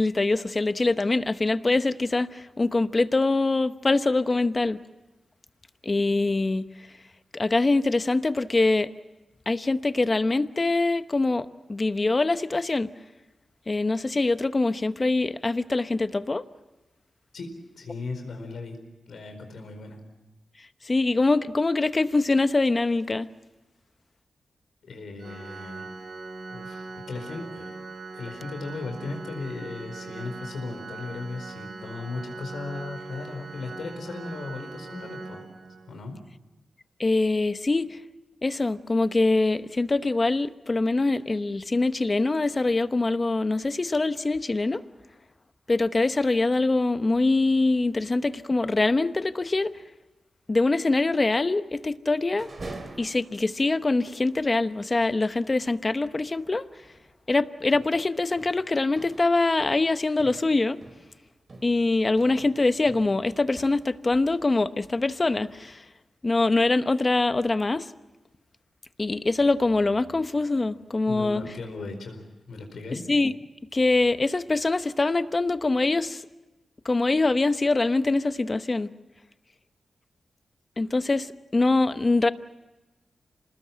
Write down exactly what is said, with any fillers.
El estallido social de Chile también, al final puede ser quizás un completo falso documental. Y acá es interesante porque hay gente que realmente como vivió la situación. Eh, no sé si hay otro como ejemplo ahí. ¿Has visto a La Gente Topo? Sí, sí, eso también la vi. La encontré muy buena. Sí, ¿y cómo, cómo crees que ahí funciona esa dinámica? Eh, uf, es que la gente, la gente topa igual tiene esto que, si bien es falso documental, yo creo que sí toma muchas cosas reales. Las historias que salen de los abuelitos son reales, po, ¿o no? Eh, sí, eso, como que siento que igual, por lo menos el, el cine chileno ha desarrollado como algo, no sé si solo el cine chileno, pero que ha desarrollado algo muy interesante que es como realmente recoger de un escenario real esta historia y, se- y que siga con gente real. O sea, la gente de San Carlos, por ejemplo, era, era pura gente de San Carlos que realmente estaba ahí haciendo lo suyo. Y alguna gente decía como, esta persona está actuando como esta persona. No, no eran otra, otra más. Y eso es lo, como lo más confuso, No, no como entiendo, de hecho. ¿Me lo explicáis? sí, que esas personas estaban actuando como ellos, como ellos habían sido realmente en esa situación. Entonces, no,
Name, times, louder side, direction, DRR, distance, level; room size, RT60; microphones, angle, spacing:
voice 1, 0.0-4.8 5.8-6.6 7.3-8.9 9.5-12.9 13.7-16.4 20.8-23.3 37.0-38.0 38.4-44.8 45.7-49.7 50.5-52.5 53.0-56.6 57.3-60.8 61.6-65.8 66.2-67.9 69.0-71.4 73.1-73.3 73.7-76.2 76.8-78.9 80.8-82.3, left 3 dB, 35° left, 12 dB, 0.9 m, -24 dB
voice 2, 17.8-18.8 19.1-20.0 24.8-25.9 26.5-27.8 28.1-35.4 35.9-36.2 71.1-73.0, left 3 dB, 80° left, 5 dB, 4.5 m, -37 dB
Organ, 25.2-36.0, right 3 dB, 70° right, 4.2 m, -40 dB
sound 1, 52.3-53.7 54.1-54.2 54.4-54.6 56.3-56.5 56.9-57.2 57.7-64.5 64.8-65.8, right 2 dB, 45° right, 3.0 m, -46 dB
27.0 x 20.0 x 7.4 m, 1.1 s
cardioid pair, 75°, 0 cm